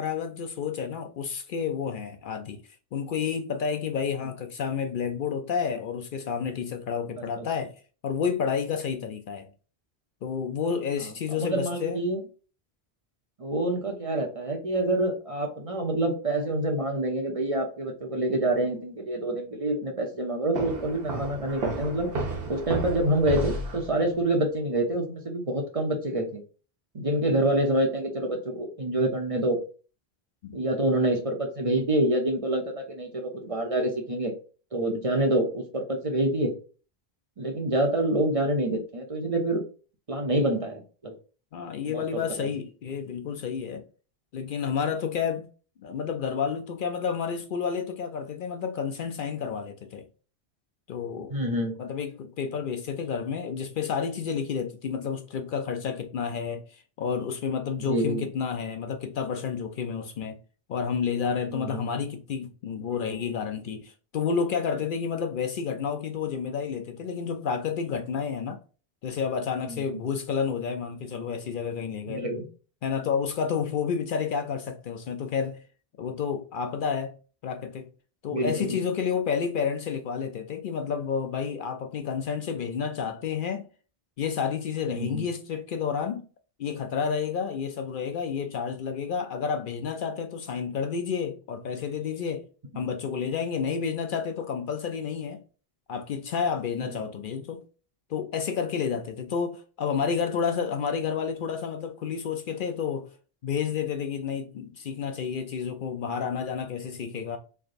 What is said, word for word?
परंपरागत जो सोच है ना उसके वो हैं आदि। उनको यही पता है कि भाई हाँ कक्षा में ब्लैक बोर्ड होता है और उसके सामने टीचर खड़ा होकर बस पढ़ाता बस। है और वही पढ़ाई का सही तरीका है। तो वो ऐसी हाँ चीजों अब से अगर मान बचते हैं। लीजिए, वो उनका क्या रहता है कि अगर आप ना मतलब पैसे उनसे मांग देंगे कि भैया आपके बच्चों को लेके जा रहे हैं एक दिन के लिए दो दिन के लिए इतने पैसे जमा करो, तो उस पर भी ना मना नहीं करते हैं। मतलब उस टाइम पर जब हम गए थे तो सारे स्कूल के बच्चे नहीं गए थे, उसमें से भी बहुत कम बच्चे गए थे जिनके घर वाले समझते हैं कि चलो बच्चों को एंजॉय करने दो, या तो उन्होंने इस पर्पज से भेज दिए, या जिनको लगता था कि नहीं चलो कुछ बाहर जाके सीखेंगे तो वो जाने दो उस पर्पज से भेज दिए। लेकिन ज्यादातर लोग जाने नहीं देते हैं, तो इसलिए फिर प्लान नहीं बनता है मतलब हाँ ये वाली मोस्ट ऑफ बात द सही, टाइम। ये बिल्कुल सही है। लेकिन हमारा तो क्या है, मतलब घर वाले तो क्या, मतलब हमारे स्कूल वाले तो क्या करते थे, मतलब कंसेंट साइन करवा लेते थे। तो हम्म हम्म। मतलब एक पेपर भेजते थे घर में जिसपे सारी चीजें लिखी रहती थी, मतलब उस ट्रिप का खर्चा कितना है और उसमें मतलब जी जोखिम जी। कितना है, मतलब कितना परसेंट जोखिम है उसमें, और हम ले जा रहे हैं तो मतलब हम्म हमारी कितनी वो रहेगी गारंटी। तो वो लोग क्या करते थे कि मतलब वैसी घटनाओं की तो वो जिम्मेदारी लेते थे, लेकिन जो प्राकृतिक घटनाएं हैं ना, जैसे अब अचानक से हम्म। भूस्खलन हो जाए, मान के चलो ऐसी जगह कहीं ले गए, बिल्कुल। है ना, तो अब उसका तो वो भी बेचारे क्या कर सकते हैं उसमें, तो खैर वो तो आपदा है प्राकृतिक। तो ऐसी बिल्कुल। चीजों के लिए वो पहले ही पेरेंट्स से लिखवा लेते थे कि मतलब अ, भाई आप अपनी कंसेंट से भेजना चाहते हैं, ये सारी चीजें रहेंगी हम्म। इस ट्रिप के दौरान, ये खतरा रहेगा, ये सब रहेगा, ये चार्ज लगेगा, अगर आप भेजना चाहते हैं तो साइन कर दीजिए और पैसे दे दीजिए, हम बच्चों को ले जाएंगे, नहीं भेजना चाहते तो कंपलसरी नहीं है, आपकी इच्छा है, आप भेजना चाहो तो भेज दो। तो ऐसे करके ले जाते थे। तो अब हमारे घर थोड़ा सा, हमारे घर वाले थोड़ा सा मतलब खुली सोच के थे, तो भेज देते थे कि नहीं सीखना चाहिए चीज़ों को, बाहर आना जाना कैसे सीखेगा।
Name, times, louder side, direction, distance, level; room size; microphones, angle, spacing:
voice 1, 0.0-2.6 2.9-7.7 8.0-9.5 10.2-12.0 30.4-30.6 41.5-43.8 44.3-45.5 45.8-50.1 50.9-51.3 51.8-60.4 60.7-68.6 69.0-72.2 72.8-75.6 76.0-77.1 77.4-77.9 78.2-83.6 84.2-86.3 86.6-92.5 92.7-95.4 95.9-97.6 98.1-103.1 103.4-107.4, left 6 dB, 60° left, 0.6 m, -30 dB
voice 2, 11.0-12.2 13.4-22.1 22.5-26.4 26.9-29.6 30.5-34.3 34.7-36.5 37.4-39.6 40.1-41.1 41.9-42.5 51.3-51.8 57.9-58.2 61.5-61.8 69.7-70.0 72.1-72.5 78.3-78.8 84.9-85.2 92.7-92.9 96.8-97.0, right 1 dB, 40° right, 0.7 m, -27 dB
sound 1, 20.5-24.2, right 2 dB, 65° right, 1.2 m, -32 dB
3.7 x 3.5 x 2.5 m
omnidirectional pair, 1.0 m